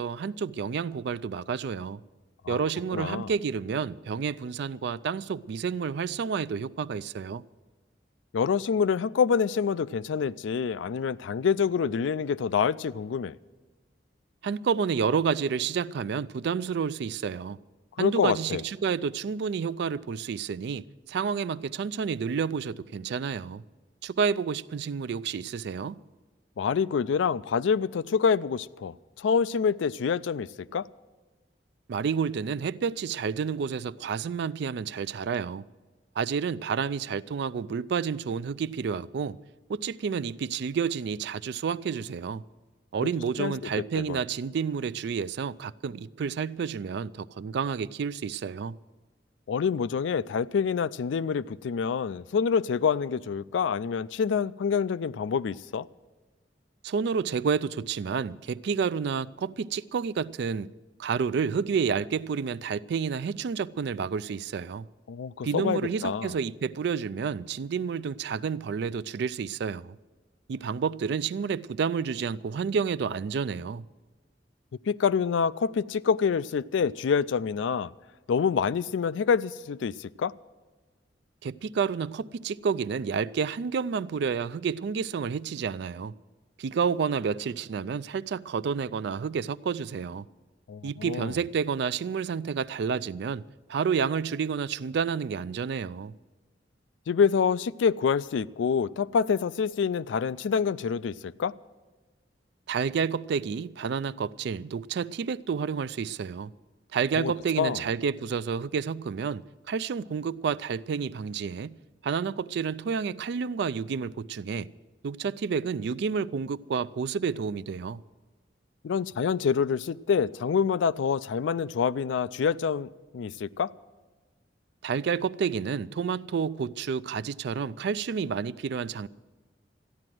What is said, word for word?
한쪽 영양 고갈도 막아줘요. 아, 여러 식물을 함께 그렇구나. 기르면 병의 분산과 땅속 미생물 활성화에도 효과가 있어요. 여러 식물을 한꺼번에 심어도 괜찮을지 아니면 단계적으로 늘리는 게 더 나을지 궁금해. 한꺼번에 여러 가지를 시작하면 부담스러울 수 있어요. 그럴 한두 것 가지씩 같아. 추가해도 충분히 효과를 볼 수 있으니 상황에 맞게 천천히 늘려보셔도 괜찮아요. 추가해보고 싶은 식물이 혹시 있으세요? 마리골드랑 바질부터 추가해보고 싶어. 처음 심을 때 주의할 점이 있을까? 마리골드는 햇볕이 잘 드는 곳에서 과습만 피하면 잘 자라요. 바질은 바람이 잘 통하고 물 빠짐 좋은 흙이 필요하고, 꽃이 피면 잎이 질겨지니 자주 수확해주세요. 어린 쉽게 할 모종은 수 있겠다, 달팽이나 이건. 진딧물에 주의해서 가끔 잎을 살펴주면 더 건강하게 키울 수 있어요. 어린 모종에 달팽이나 진딧물이 붙으면 손으로 제거하는 게 좋을까? 아니면 친환 환경적인 방법이 있어? 손으로 제거해도 좋지만 계피 가루나 커피 찌꺼기 같은 가루를 흙 위에 얇게 뿌리면 달팽이나 해충 접근을 막을 수 있어요. 어, 그거 비눗물을 희석해서 써봐야겠다. 잎에 뿌려주면 진딧물 등 작은 벌레도 줄일 수 있어요. 이 방법들은 식물에 부담을 주지 않고 환경에도 안전해요. 계피가루나 커피 찌꺼기를 쓸 때 주의할 점이나 너무 많이 쓰면 해가 질 수도 있을까? 계피가루나 커피 찌꺼기는 얇게 한 겹만 뿌려야 흙의 통기성을 해치지 않아요. 비가 오거나 며칠 지나면 살짝 걷어내거나 흙에 섞어주세요. 잎이 어, 변색되거나 식물 상태가 달라지면 바로 양을 줄이거나 중단하는 게 안전해요. 집에서 쉽게 구할 수 있고 텃밭에서 쓸 수 있는 다른 친환경 재료도 있을까? 달걀 껍데기, 바나나 껍질, 녹차 티백도 활용할 수 있어요. 달걀 그런 것도 껍데기는 써. 잘게 부숴서 흙에 섞으면 칼슘 공급과 달팽이 방지에, 바나나 껍질은 토양에 칼륨과 유기물 보충에, 녹차 티백은 유기물 공급과 보습에 도움이 돼요. 이런 자연 재료를 쓸 때 작물마다 더 잘 맞는 조합이나 주의할 점이 있을까? 달걀 껍데기는 토마토, 고추, 가지처럼 칼슘이 많이 필요한 장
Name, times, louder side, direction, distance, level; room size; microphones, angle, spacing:
voice 1, 0.0-2.0 2.5-7.4 14.4-17.6 18.0-23.6 24.0-26.0 31.9-35.6 36.2-39.4 39.7-42.4 42.9-48.8 56.8-60.7 61.0-64.9 65.4-70.0 70.5-73.8 81.4-86.1 86.6-90.3 90.8-93.4 93.7-96.1 102.7-106.5 106.9-111.7 112.0-114.7 115.0-118.0 124.8-129.1, right 6 dB, 65° right, 0.3 m, -30 dB
voice 2, 2.9-3.3 8.3-13.4 18.0-18.6 26.6-30.9 43.0-43.1 43.4-44.2 49.5-55.9 65.1-66.3 74.9-77.9 78.3-80.3 90.7-91.3 97.1-101.5 107.2-107.3 107.6-107.8 118.8-123.7, left 6 dB, 85° left, 0.4 m, -27 dB
14.0 x 11.0 x 7.6 m
head